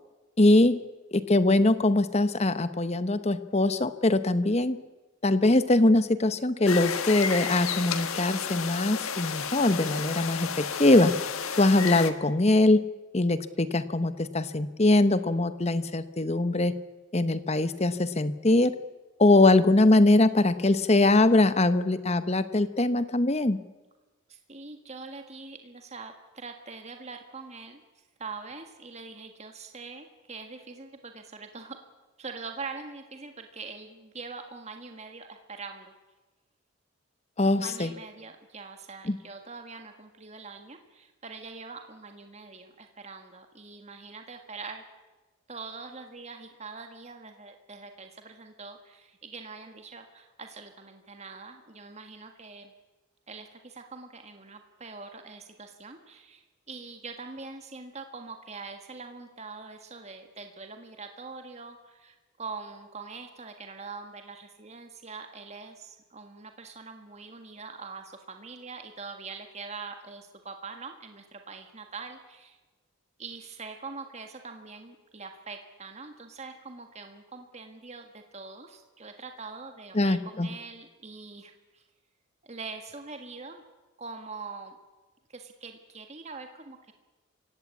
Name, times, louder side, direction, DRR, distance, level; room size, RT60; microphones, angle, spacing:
voice 1, 0.4-0.8 1.1-4.8 5.2-11.1 11.6-12.8 13.1-16.7 17.1-18.7 19.2-23.6 37.4-37.9 39.1-39.2 79.9-80.5, left 2 dB, 30° left, 13 dB, 0.9 m, -22 dB
sound 1, 6.7-12.1, left 7 dB, 80° left, 1.5 m, -32 dB
voice 2, 24.3-27.8 28.2-31.8 32.2-35.9 37.5-44.8 45.5-52.7 53.3-72.6 73.2-81.8 82.4-83.6 84.0-84.8 85.3-86.9, right 4 dB, 30° right, 5 dB, 1.7 m, -43 dB
26.5 x 17.0 x 8.4 m, 1.2 s
head